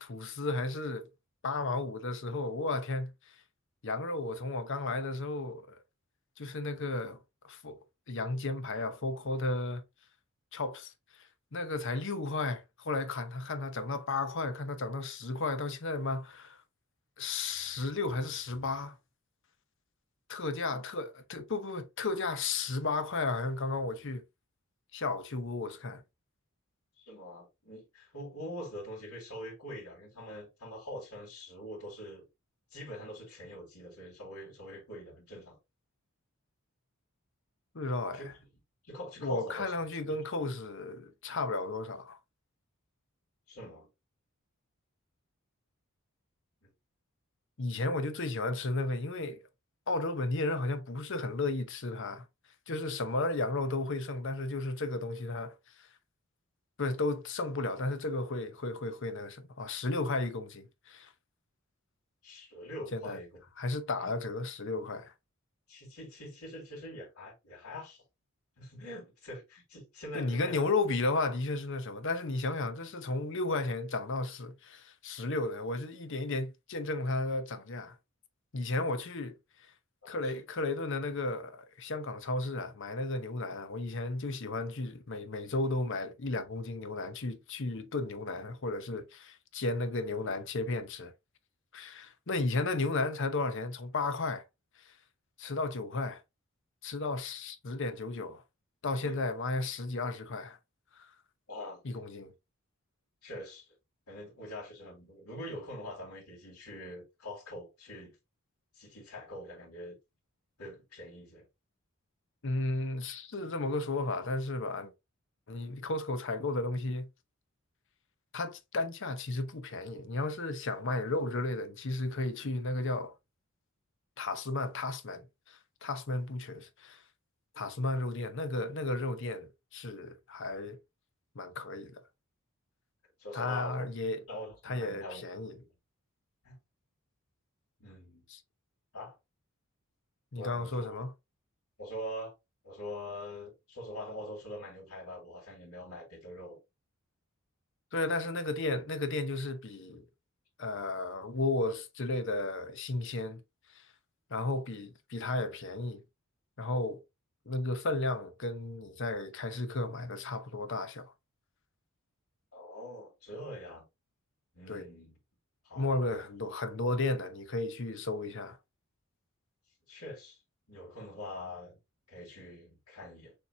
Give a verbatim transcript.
吐司还是八毛五的时候，我天，羊肉我从我刚来的时候，就是那个 f 羊肩排啊，four quarter chops，那个才六块，后来看它看它涨到八块，看它涨到十块，到现在妈十六还是十八，特价特特不不特价十八块啊，好像刚刚我去下午去 w o o 看。是吗？你沃沃沃斯的东西会稍微贵一点，因为他们他们号称食物都是基本上都是全有机的，所以稍微稍微贵一点，很正常。不知道去哎，去 cos 去 我 cos 的话是看上去跟 c o s 差不了多少。是吗？嗯，以前我就最喜欢吃那个，因为澳洲本地人好像不是很乐意吃它，就是什么羊肉都会剩，但是就是这个东西它不是都剩不了，但是这个会会会会那个什么啊，十六块一公斤，十六现在块一公，还是打了折十六块。其其其其实其实也还也还好。这现现在这你跟牛这边肉比的话，的确是那什么，但是你想想，这是从六块钱涨到十十六的，我是一点一点见证它的涨价。以前我去克雷克雷顿的那个香港超市啊，买那个牛腩啊，我以前就喜欢去每每周都买一两公斤牛腩去去炖牛腩，或者是煎那个牛腩切片吃。那以前的牛腩才多少钱？从八块吃到九块，吃到十点九九，到现在妈呀十几二十块啊，一公斤。确实，感觉物价确实很多。如果有空的话，咱们也可以一起去 Costco 去集体采购一下，感觉会便宜一些。嗯，是这么个说法，但是吧，你 Costco 采购的东西，它单价其实不便宜。你要是想买肉之类的，你其实可以去那个叫塔斯曼 （Tasman） Tasman Butchers 塔斯曼肉店，那个那个肉店是还蛮可以的，说实话，它也刀它也还有，便宜。嗯啊，你刚刚我我说说什么？我说我说，说实话，在澳洲除了买牛排吧，我好像也没有买别的肉。对，但是那个店那个店就是比呃沃沃斯之类的新鲜，然后比比它也便宜，然后那个分量跟你在开市客买的差不多大小。哦，这样，对，嗯，墨尔好，本很多很多店的，你可以去搜一下。确实，有空的话可以去看一眼。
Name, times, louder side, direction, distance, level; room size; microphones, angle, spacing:
voice 1, 0.0-1.1 1.4-3.3 3.8-5.8 6.4-7.2 7.4-7.8 8.1-9.8 10.5-10.9 11.2-16.6 17.2-19.0 20.3-24.2 24.9-26.0 37.7-38.2 39.2-42.2 47.6-49.4 49.9-52.2 52.7-55.9 56.8-61.1 62.9-63.2 63.6-65.1 70.1-77.9 78.5-79.3 80.1-91.1 91.7-94.4 94.8-94.9 95.4-96.2 96.8-98.4 98.8-100.6 101.0-101.1 101.8-102.3 112.4-114.9 115.5-117.1 118.3-123.1 124.2-127.0 127.6-130.8 131.3-132.0 133.3-134.2 134.6-135.5 138.3-138.4 140.3-141.1 147.9-150.0 150.6-153.4 153.7-153.8 154.3-156.0 156.6-157.0 157.5-161.1 164.7-164.9 165.8-168.6, left 2 dB, 55° left, 0.7 m, -34 dB
voice 2, 27.0-32.3 32.7-35.6 38.1-38.4 38.8-39.8 40.0-40.1 43.5-43.9 46.6-46.7 62.2-63.4 65.7-68.0 68.6-70.6 80.0-80.3 99.0-99.2 101.5-101.8 103.2-103.7 104.1-108.2 108.7-110.0 110.6-111.5 133.2-133.9 134.3-135.5 136.4-136.6 137.8-138.3 138.9-139.2 140.4-140.9 141.8-142.3 142.6-146.6 162.5-163.8 164.5-165.1 165.6-166.2 169.9-170.4 170.7-171.8 172.1-173.3, left 1 dB, 85° left, 2.4 m, -44 dB
6.6 x 2.9 x 2.7 m
head